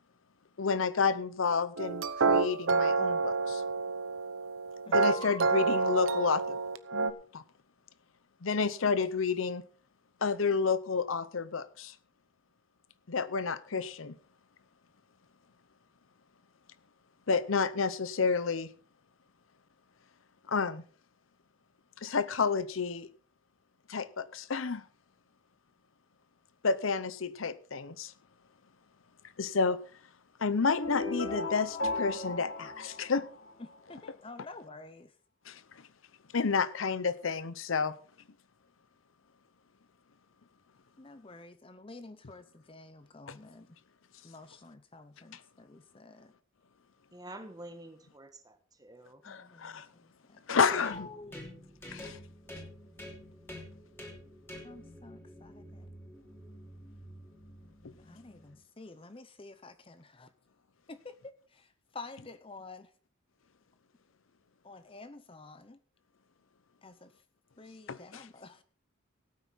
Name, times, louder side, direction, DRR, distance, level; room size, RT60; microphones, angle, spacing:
voice 1, 0.6-3.6 4.9-6.6 6.9-7.4 8.4-9.6 10.2-11.9 13.1-14.1 17.3-18.7 20.5-20.8 22.0-23.1 23.9-24.8 26.6-28.1 29.4-29.8 30.4-33.2 35.5-35.6 36.3-37.9 49.2-49.9 50.5-51.1 51.9-52.2 67.9-68.2, left 5 dB, 80° left, 16 dB, 0.7 m, -30 dB
sound 1, 1.8-7.1, right 4 dB, 85° right, 0.9 m, -28 dB
voice 2, 4.9-5.5 33.6-35.1 41.0-43.7 44.2-46.3 49.3-49.8 50.3-51.4 54.6-55.9 57.9-60.3 60.9-61.7 61.9-62.9 64.6-65.8 66.8-67.1 67.6-68.6, left 3 dB, 25° left, 11 dB, 0.7 m, -49 dB
sound 2, 30.7-33.8, left 2 dB, 60° left, 2.8 m, -36 dB
voice 3, 47.1-49.2, right 1 dB, 20° right, 8 dB, 1.4 m, -48 dB
sound 3, 50.8-58.6, left 1 dB, 10° left, 3.0 m, -48 dB
17.0 x 9.3 x 4.1 m, 0.43 s
head